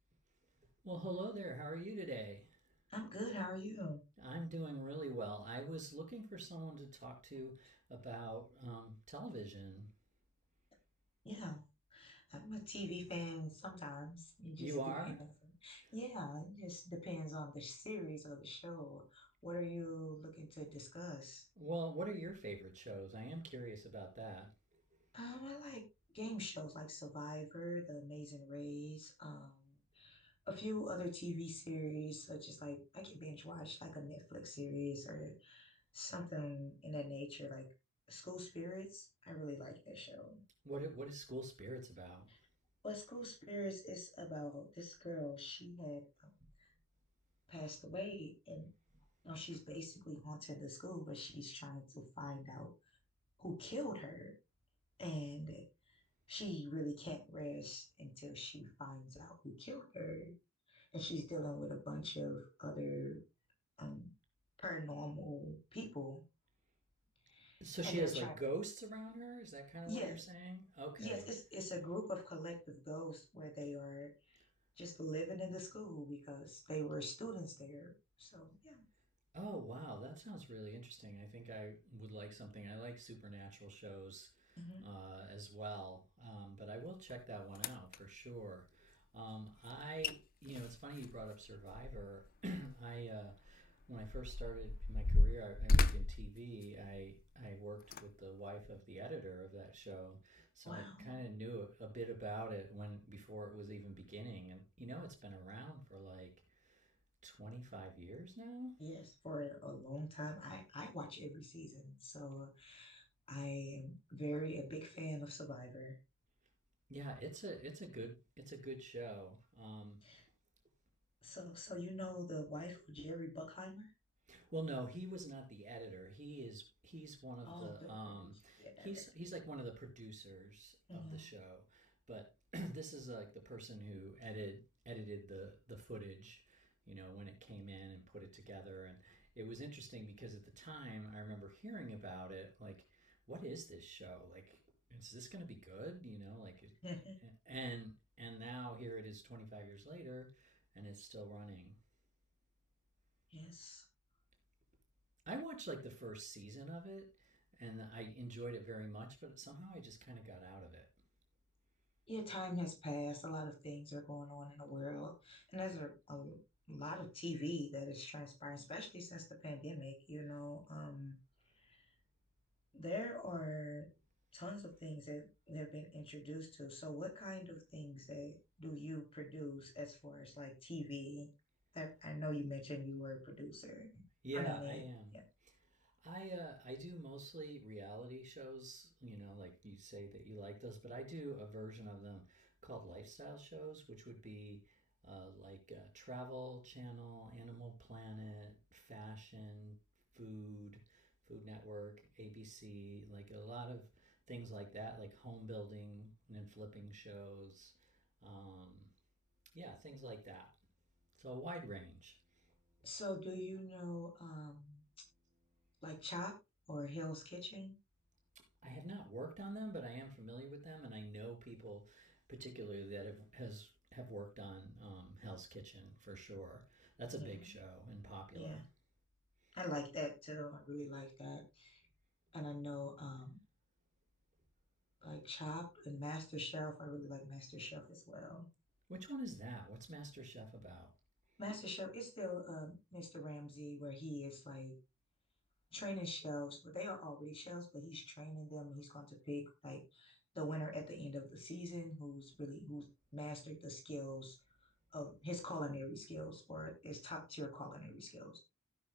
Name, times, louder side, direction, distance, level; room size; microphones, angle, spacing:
voice 1, 0.8-2.6 4.2-9.9 14.6-15.2 15.8-15.9 21.6-24.8 40.6-42.3 67.6-71.2 74.4-74.5 79.3-106.3 106.6-106.9 107.2-108.8 116.9-120.0 124.3-144.6 144.9-146.7 147.2-151.8 155.3-160.9 184.2-185.1 185.4-199.7 200.1-208.9 209.5-210.5 211.2-212.5 218.6-228.6 229.4-229.6 238.9-240.9, right 2 dB, 35° right, 4.7 m, -48 dB
voice 2, 2.9-4.0 11.2-11.6 11.9-14.7 15.6-21.4 25.1-25.8 26.1-37.7 38.1-40.4 42.3-42.4 42.8-46.3 46.6-46.7 47.5-48.7 49.2-52.7 53.4-54.3 55.0-55.6 56.3-60.3 60.7-63.2 63.8-64.1 64.6-66.2 67.3-68.3 69.9-70.2 71.0-74.1 74.8-77.9 78.2-78.8 84.6-84.9 100.6-101.2 108.8-115.9 120.0-120.3 121.2-123.9 127.4-128.3 128.6-128.9 130.9-131.3 146.8-147.2 153.3-153.8 162.1-166.4 166.7-171.2 171.6-171.8 172.7-173.9 174.3-181.3 181.7-184.0 184.3-184.8 185.1-185.2 212.8-214.8 215.8-216.4 216.7-217.7 227.2-227.5 228.3-228.6 229.5-231.8 232.3-233.4 235.0-238.5 241.4-244.7 245.7-252.9 253.1-254.4 254.9-258.4, left 1 dB, 25° left, 3.1 m, -45 dB
sound 1, 87.1-87.2 87.6-88.0 89.7-89.8 90.0-90.1 90.5-92.3 92.6-92.8 93.5-97.2 97.8-98.0 98.6-98.8, left 2 dB, 45° left, 0.6 m, -34 dB
17.5 x 9.4 x 2.2 m
head